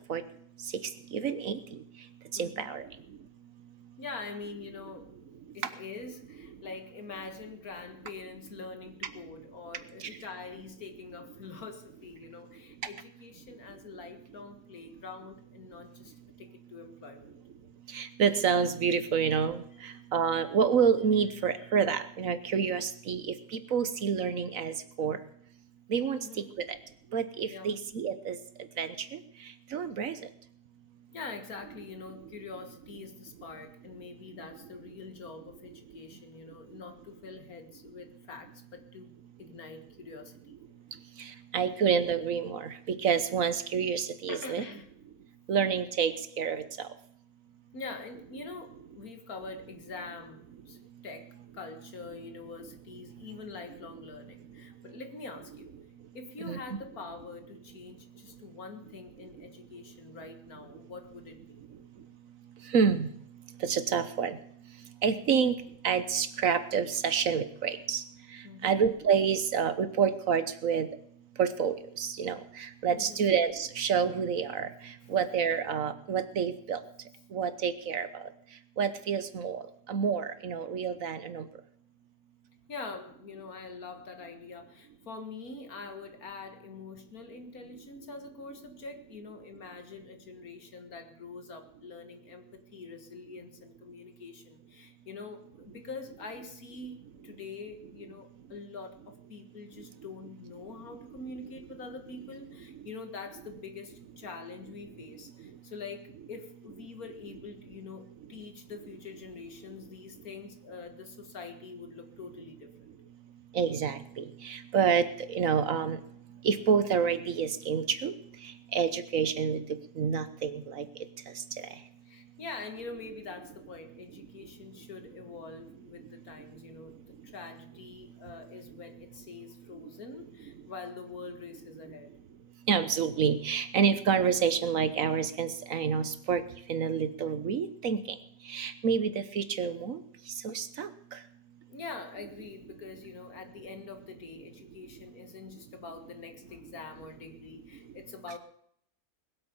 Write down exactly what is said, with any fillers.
forty, sixty, even eighty. That's empowering. Yeah, I mean, you know, it is like imagine grandparents learning to code or retirees taking up philosophy, you know, education as a lifelong playground and not just a ticket to employment. That sounds beautiful, you know. Uh, what we'll need for, for that? You know, curiosity. If people see learning as core, they won't stick with it. But if they Yeah. see it as adventure, they'll embrace it. Yeah, exactly. You know, curiosity is the spark, and maybe that's the real job of education, you know, not to fill heads with facts, but to ignite curiosity. I couldn't agree more because once curiosity is lit, learning takes care of itself. Yeah, and you know, we've covered exams, tech, culture, universities, even lifelong learning. But let me ask you, if you had the power to change just one thing in education right now, what would it be? Hmm, that's a tough one. I think I'd scrap the obsession with grades. I'd Mm-hmm. replace uh, report cards with portfolios. You know, let Mm-hmm. students show who they are, what they're, uh, what they've built, what they care about, what feels more, uh, more, you know, real than a number. Yeah, you know, I love that idea. For me, I would add emotional intelligence as a core subject. You know, imagine a generation that grows up learning empathy, resilience, and communication. You know, because I see today, you know, a lot of people just don't know how to communicate with other people. You know, that's the biggest challenge we face. So, like, if we were able to, you know, teach the future generations these things, uh, the society would look totally different. Exactly. But, you know, um, if both our ideas came true, education would look nothing like it does today. Yeah, and you know, maybe that's the point. Education should evolve with the times. You know, the tragedy uh, is when it stays frozen while the world races ahead. Absolutely. And if conversation like ours can, uh, you know, spark even a little rethinking, maybe the future won't be so stuck. Yeah, agreed. Because, you know, at the end of the day, education isn't just about the next exam or degree, it's about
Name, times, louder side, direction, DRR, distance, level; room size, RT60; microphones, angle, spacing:
voice 1, 1.1-1.6 2.3-2.9 17.9-23.2 23.5-25.2 25.9-26.2 27.1-28.4 28.8-29.2 29.7-30.2 41.5-42.7 43.0-44.6 45.5-46.6 56.4-56.6 62.7-63.1 63.6-64.4 65.0-68.0 68.6-70.9 71.4-74.7 75.1-76.8 77.3-78.1 78.8-79.6 79.9-81.4 113.5-116.0 116.4-118.1 118.7-119.6 120.0-120.9 132.7-136.4 136.7-138.0 138.5-140.0 140.4-140.9, right 7 dB, 65° right, 12 dB, 1.4 m, -28 dB
voice 2, 2.4-2.8 4.0-5.1 5.5-17.4 19.8-20.1 21.2-21.7 26.2-26.5 27.5-27.8 31.1-39.1 39.4-40.6 44.3-44.9 47.7-55.7 56.1-61.6 65.2-65.4 68.4-68.8 72.9-73.3 75.0-75.1 82.7-112.9 122.0-132.1 141.7-148.4, left 4 dB, 80° left, 7 dB, 2.3 m, -45 dB
21.0 x 7.7 x 7.1 m, 0.66 s
omnidirectional pair, 1.5 m